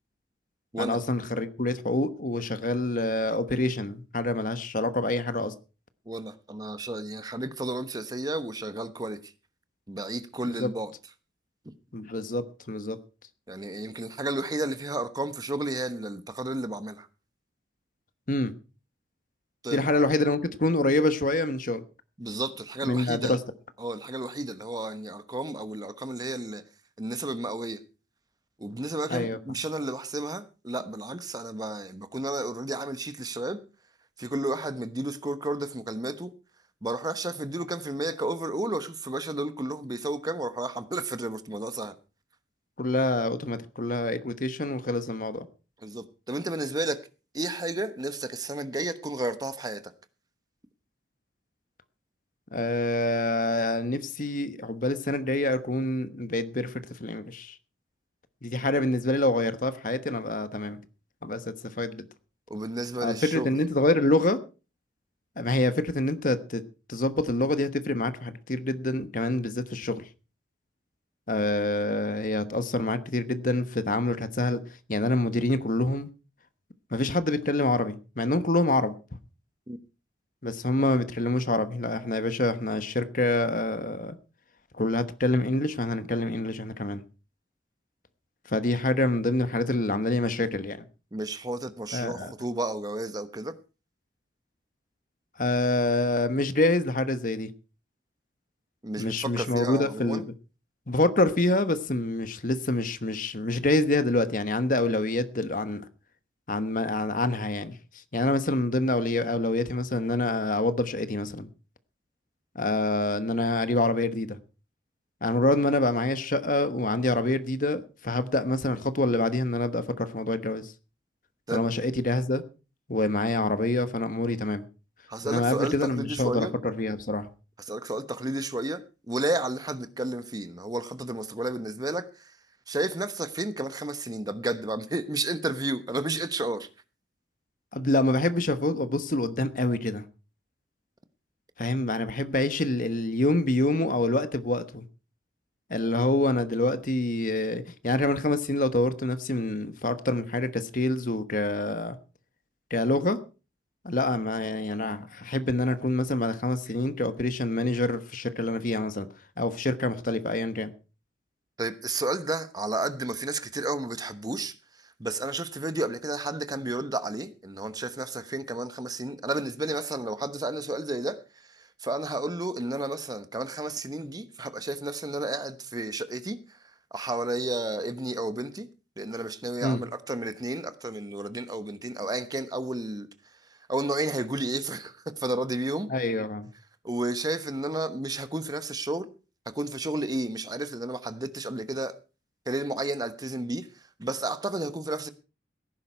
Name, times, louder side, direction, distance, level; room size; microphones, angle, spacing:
voice 1, 0.8-5.5 10.6-10.7 11.9-13.0 18.3-18.5 19.7-21.8 22.8-23.4 29.1-29.4 42.8-45.5 52.5-57.5 58.4-60.8 61.2-62.0 63.0-64.4 65.4-66.6 66.9-70.0 71.3-74.6 74.9-76.1 76.9-78.9 80.4-84.2 84.8-87.0 88.5-90.9 91.9-92.3 95.4-97.5 99.0-100.2 100.9-105.8 106.5-107.8 108.1-111.5 112.5-114.4 115.2-120.7 121.5-122.4 122.9-124.6 125.2-127.3 137.7-140.0 141.6-144.8 145.7-152.0 152.7-153.2 153.8-159.1 159.4-160.7 179.6-179.8 185.9-186.5, left 2 dB, 45° left, 1.1 m, -26 dB
voice 2, 6.1-9.3 9.9-10.9 13.5-17.1 19.6-19.8 22.2-23.4 23.8-26.6 27.0-27.8 28.6-33.6 34.2-36.3 36.8-41.9 45.8-47.0 47.3-49.8 62.5-63.6 79.7-79.8 91.1-93.6 98.8-100.2 121.5-121.7 125.1-126.5 127.6-132.4 132.7-136.7 161.6-176.6 176.9-178.7 179.0-183.1 183.5-185.9 186.8-189.1 189.5-191.9 192.5-195.1, right 2 dB, 20° right, 1.1 m, -32 dB
18.0 x 10.5 x 4.5 m
head